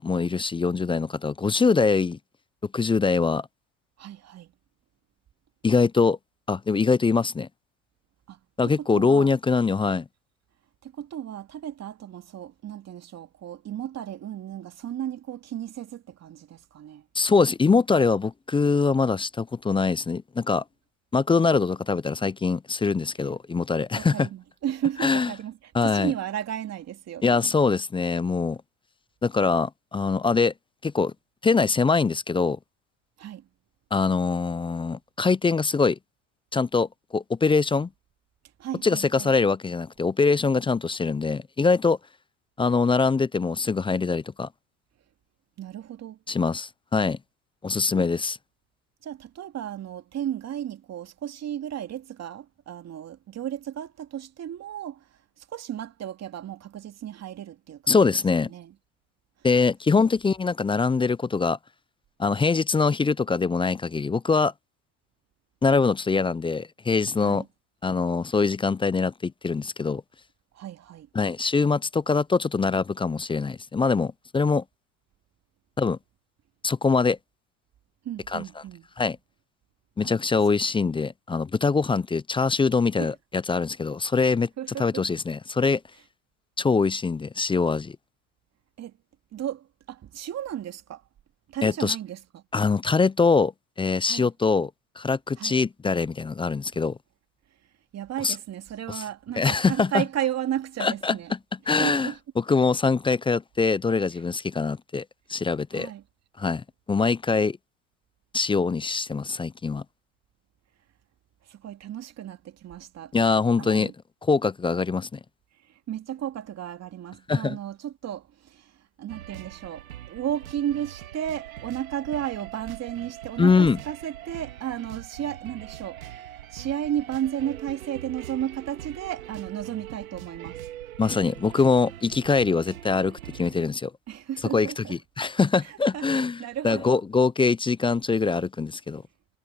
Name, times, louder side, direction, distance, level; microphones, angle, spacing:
voice 1, 0.0-2.2 2.7-3.5 5.6-6.2 6.5-7.5 8.6-10.0 17.1-20.6 21.1-24.3 25.0-25.3 25.7-26.1 27.2-28.6 29.2-30.5 30.8-31.1 31.4-32.6 33.9-36.0 36.5-37.9 38.8-42.0 42.6-44.5 46.3-47.2 47.6-48.4 57.9-58.5 59.4-61.6 62.2-64.5 65.6-67.4 67.8-70.0 71.1-74.6 75.8-76.0 76.6-77.2 78.3-78.4 79.0-79.2 80.0-84.5 84.8-85.8 86.6-88.0 91.6-92.0 92.5-93.5 93.8-94.7 95.0-97.0 98.2-98.4 98.9-99.0 99.4-100.0 100.8-101.1 101.7-102.1 102.4-105.0 105.3-105.9 106.4-107.6 108.3-109.8 113.1-113.9 114.3-115.2 117.3-117.6 123.4-123.8 131.0-133.9 134.5-139.0, left 4 dB, 15° left, 0.5 m, -23 dB
voice 2, 4.0-4.5 8.3-9.3 10.8-17.0 24.0-27.4 33.2-33.5 38.6-39.3 45.6-46.2 47.9-48.1 49.0-55.1 55.4-58.0 58.5-58.7 60.0-60.1 67.2-67.5 70.5-71.1 78.0-78.9 80.0-80.1 83.0-83.1 84.6-85.1 88.8-89.0 89.3-91.0 91.5-92.4 94.0-94.3 95.4-95.6 97.9-101.3 101.8-102.2 105.7-106.0 111.5-113.1 113.6-113.9 115.7-130.6 134.1-135.0 135.6-137.0, right 10 dB, 40° right, 2.4 m, -34 dB
sound 1, 119.1-133.6, right 13 dB, 85° right, 3.1 m, -42 dB
hypercardioid pair, 85°, 40 cm